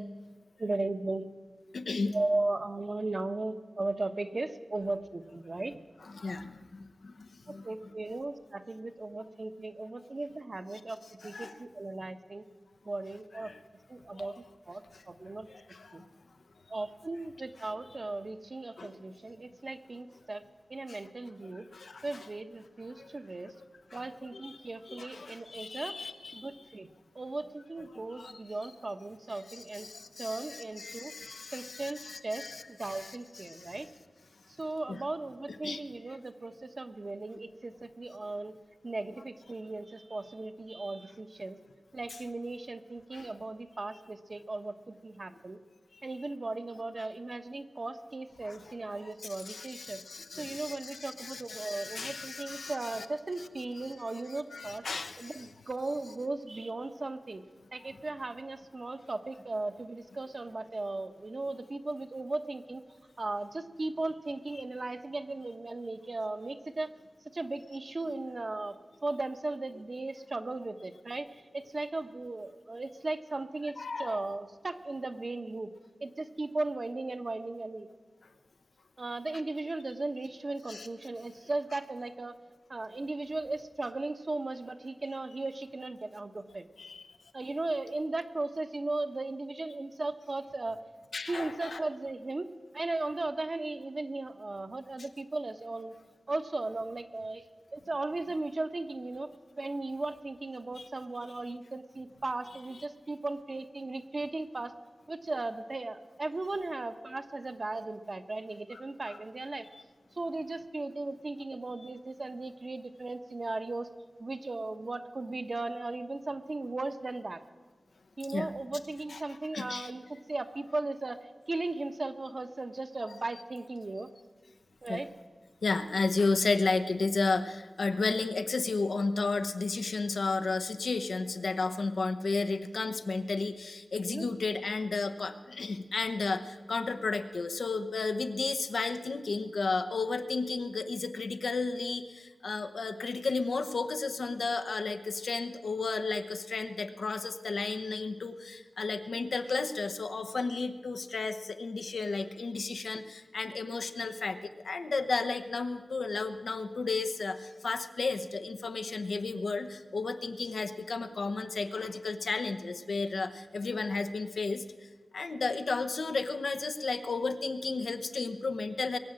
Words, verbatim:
Good evening. So, um, now our topic is overthinking, right? Yeah. Okay, so, you know, starting with overthinking. Overthinking is the habit of repeatedly analyzing, worrying, or obsessing about a thought, problem, or situation. Often without uh, reaching a conclusion, it's like being stuck in a mental loop where brain refuses to rest while thinking carefully in, is a good trait. Overthinking goes beyond problem solving and turn into constant stress, doubt, and fear, right? So, about overthinking, you know, the process of dwelling excessively on negative experiences, possibility, or decisions, like rumination, thinking about the past mistake or what could be happen, and even worrying about uh, imagining cost case uh, scenarios about the future. So, you know, when we talk about over, overthinking, it's uh, just a feeling or, you know, thought that go, goes beyond something. Like if you're having a small topic uh, to be discussed on, but, uh, you know, the people with overthinking uh, just keep on thinking, analyzing it, and, and make uh, makes it a such a big issue in uh, for themselves that they struggle with it, right? It's like a uh, it's like something is uh, stuck in the brain loop. It just keep on winding and winding and uh, the individual doesn't reach to a conclusion. It's just that uh, like a uh, individual is struggling so much, but he cannot, he or she cannot get out of it. Uh, you know, in that process, you know, the individual himself hurts, uh, he himself hurts him, and uh, on the other hand, he, even he uh, hurt other people as on also along. Like uh, it's always a mutual thinking, you know, when you are thinking about someone or you can see past, and you just keep on creating, recreating past, which uh, they, everyone have past has a bad impact, right? Negative impact in their life. So they just creating, thinking about this, this, and they create different scenarios, which uh, what could be done, or even something worse than that. You know, Yeah. overthinking something. Uh, you could say a people is uh, killing himself or herself just uh, by thinking. You know, Yeah. right? Yeah, as you said, like it is a, a dwelling excessive on thoughts, decisions, or uh, situations that often point where it comes mentally executed and uh, co- and uh, counterproductive. So, uh, with this, while thinking, uh, overthinking is a critically uh, uh, critically more focuses on the uh, like strength over like a strength that crosses the line into uh, like mental cluster, so often lead to stress, indecision like indecision and emotional fatigue. And uh, the, like now to now, now today's uh, fast paced information heavy world, overthinking has become a common psychological challenges where uh, everyone has been faced. And uh, it also recognizes like overthinking helps to improve mental health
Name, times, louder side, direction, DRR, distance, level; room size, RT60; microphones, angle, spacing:
voice 1, 0.6-1.3 2.1-5.8 7.5-12.4 12.8-13.5 13.9-15.5 15.9-16.1 16.7-20.4 20.7-21.7 22.0-23.5 23.9-26.0 26.3-26.9 27.1-29.9 30.2-31.1 31.5-33.9 34.6-38.5 38.8-41.6 41.9-45.6 46.0-50.0 50.4-54.8 55.2-57.4 57.7-62.8 63.2-66.9 67.3-68.8 69.0-75.7 76.0-77.9 79.0-82.3 82.7-86.7 87.3-90.8 91.3-92.5 92.7-95.9 96.3-97.4 97.7-99.3 99.6-104.7 105.1-109.7 110.2-113.9 114.2-117.4 118.2-124.1 124.8-125.1 133.9-134.3, right 2 dB, 50° right, 8 dB, 1.0 m, -37 dB
voice 2, 1.7-2.2 6.0-7.7 11.2-11.5 13.3-13.6 14.1-14.4 14.9-15.0 15.5-16.1 18.8-18.9 20.9-21.0 21.7-22.3 22.9-23.2 23.9-24.0 24.4-26.5 28.1-28.4 29.5-33.8 34.9-35.0 35.5-35.8 42.1-42.2 43.1-43.3 45.9-46.0 48.4-48.7 49.0-53.1 53.4-53.5 54.3-55.5 64.5-64.6 68.0-68.2 73.8-74.2 80.7-80.9 86.8-87.1 91.1-91.8 100.8-100.9 108.7-108.8 109.1-109.2 109.7-109.8 118.3-118.5 119.1-119.2 119.5-119.9 124.9-125.0 125.6-169.0, left 3 dB, 90° left, 9 dB, 0.9 m, -33 dB
22.0 x 8.7 x 7.5 m, 1.4 s
wide cardioid pair, 80°, 0 cm